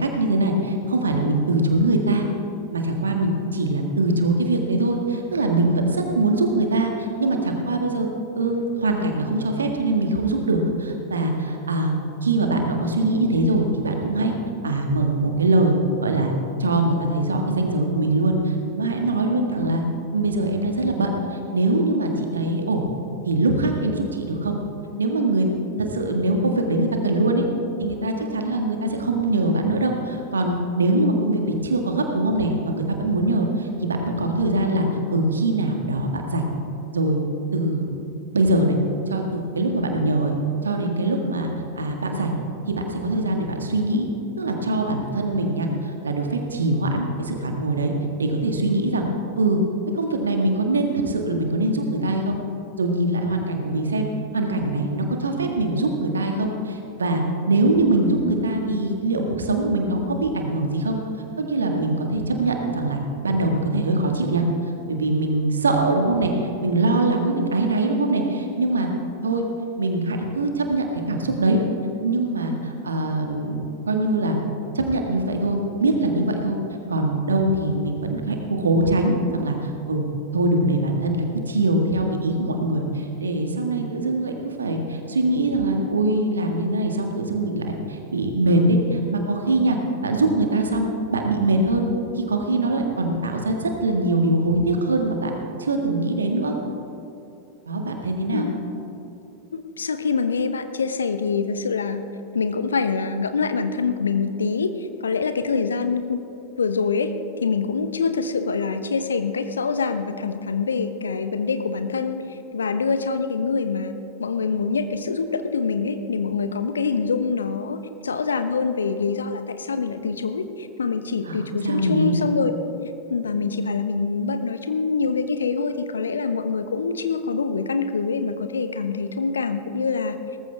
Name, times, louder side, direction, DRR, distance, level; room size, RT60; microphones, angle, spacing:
voice 1, 0.0-2.3 2.7-8.1 8.4-11.9 12.2-14.3 14.6-15.7 16.0-19.8 20.1-22.8 23.3-24.6 25.0-25.5 25.8-27.5 27.8-36.4 36.9-37.2 37.5-37.9 38.3-38.8 39.1-40.3 40.6-41.5 41.8-42.3 42.7-44.1 44.4-47.9 48.2-49.1 49.4-49.6 50.0-52.4 52.8-54.1 54.3-61.0 61.4-64.4 64.9-66.3 66.6-68.9 69.2-69.4 69.8-71.6 72.0-73.6 73.9-74.4 74.8-76.6 76.9-80.1 80.3-84.3 84.6-91.9 92.2-95.3 95.6-96.5 97.7-98.5 121.3-121.4 121.6-122.1, right 2 dB, 75° right, 3 dB, 1.8 m, -22 dB
voice 2, 99.5-102.0 102.3-106.2 106.6-107.1 107.4-113.9 114.2-117.8 118.0-122.5 123.1-130.2, left 5 dB, 70° left, 10 dB, 0.8 m, -25 dB
18.0 x 14.0 x 3.5 m, 2.8 s
figure-of-eight pair, 90°, 0 cm